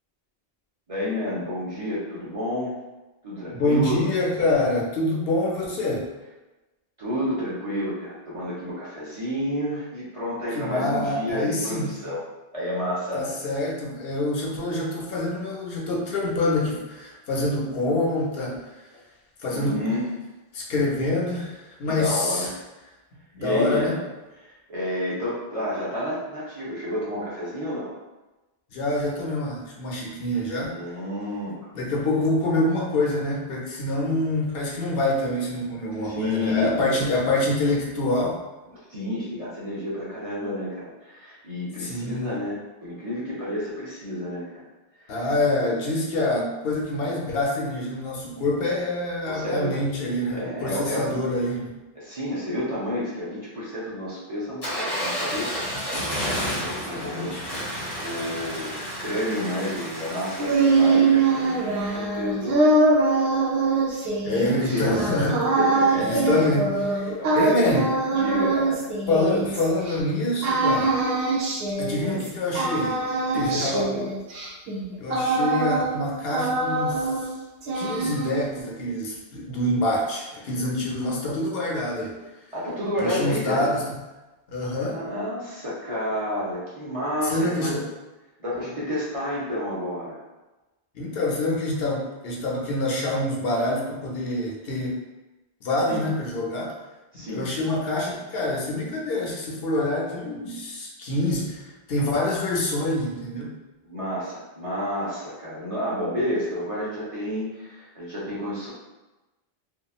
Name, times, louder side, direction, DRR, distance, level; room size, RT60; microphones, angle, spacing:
voice 1, 0.9-2.8 3.2-4.0 7.0-12.2 12.5-13.4 19.5-20.0 21.9-22.5 23.4-24.0 24.4-28.0 30.7-31.7 36.0-37.0 38.7-44.6 45.0-45.2 49.2-49.8 50.3-51.2 52.0-55.8 56.6-57.4 58.0-62.7 63.7-63.8 64.3-65.1 65.4-66.6 67.2-68.9 72.0-72.2 73.3-74.1 82.5-83.7 84.8-87.8 88.4-90.2 95.9-96.1 97.1-97.5 103.8-108.7, left 1 dB, 40° right, -8 dB, 0.6 m, -30 dB
voice 2, 3.6-6.1 10.5-12.0 13.1-18.7 19.4-19.8 20.5-22.5 23.3-23.9 28.7-30.8 31.7-38.4 41.8-42.3 45.1-51.8 56.7-57.5 64.2-65.5 66.0-67.9 69.1-71.0 71.8-73.0 73.4-73.9 75.0-77.3 77.7-82.2 83.0-83.8 84.5-85.0 87.2-87.8 90.9-95.0 95.6-96.7 97.1-103.5, left 2 dB, 70° left, -2 dB, 0.8 m, -26 dB
sound 1, 54.6-62.0, equal, 40° left, 0.8 m, -32 dB
sound 2, 60.1-70.0 70.4-72.3 72.5-76.0 76.3-77.3 77.6-78.6, right 3 dB, 70° right, 0.8 m, -23 dB
2.8 x 2.2 x 2.3 m, 1.1 s
omnidirectional pair, 1.1 m